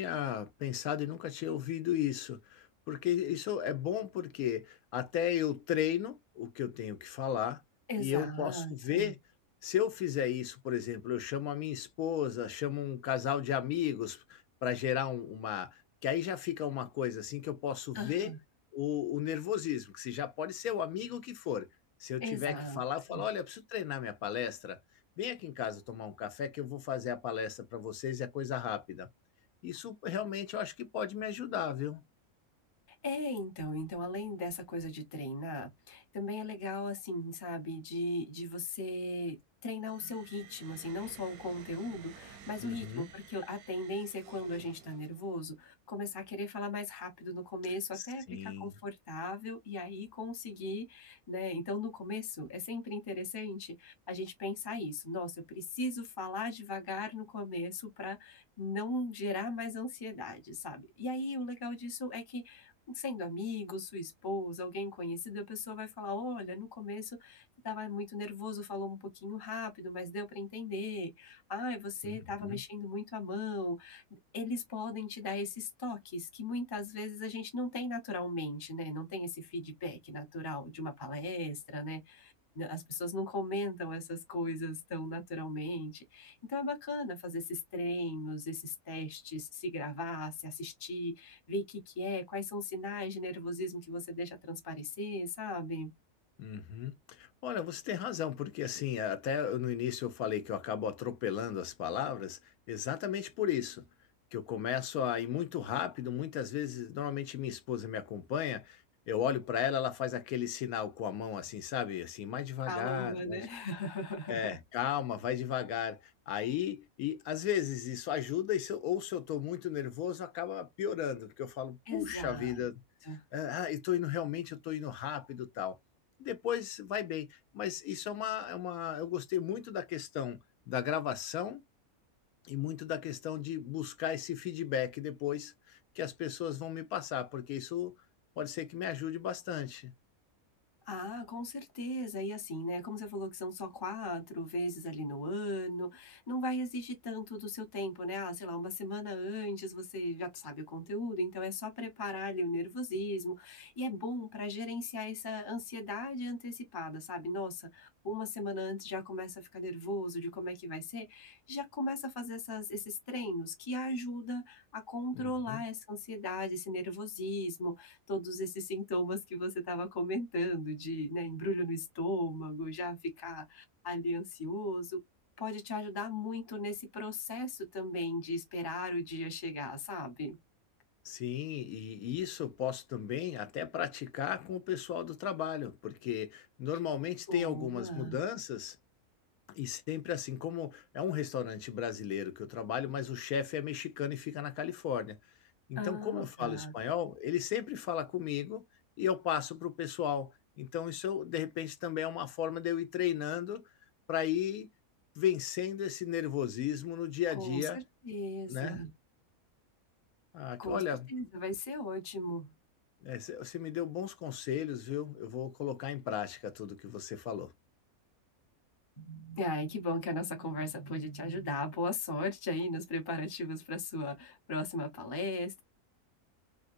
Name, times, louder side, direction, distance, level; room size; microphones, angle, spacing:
voice 1, 0.0-7.6 8.0-9.2 9.6-18.3 18.7-21.7 22.0-24.8 25.2-29.1 29.6-32.0 42.6-43.1 47.9-48.7 72.0-72.6 96.4-102.4 102.7-103.8 104.3-113.5 114.3-122.8 123.3-125.8 126.2-130.4 130.7-131.6 132.4-137.9 138.4-139.9 165.1-165.6 181.0-188.8 189.5-195.2 195.7-198.7 199.0-203.7 204.1-204.7 205.2-207.8 208.5-208.8 210.3-211.1 213.0-217.5, left 10 dB, 80° left, 1.1 m, -35 dB
voice 2, 7.9-9.1 17.9-18.4 22.2-22.8 23.1-23.3 33.0-39.4 39.6-74.0 74.3-95.9 112.6-114.5 121.9-122.7 123.0-123.2 140.9-175.0 175.4-180.4 187.3-188.2 195.8-196.7 207.3-208.9 210.6-210.8 211.1-212.5 219.0-225.6, left 2 dB, 25° left, 0.5 m, -37 dB
sound 1, 39.8-45.4, right 9 dB, 85° right, 1.1 m, -53 dB
3.5 x 2.5 x 2.5 m
omnidirectional pair, 1.5 m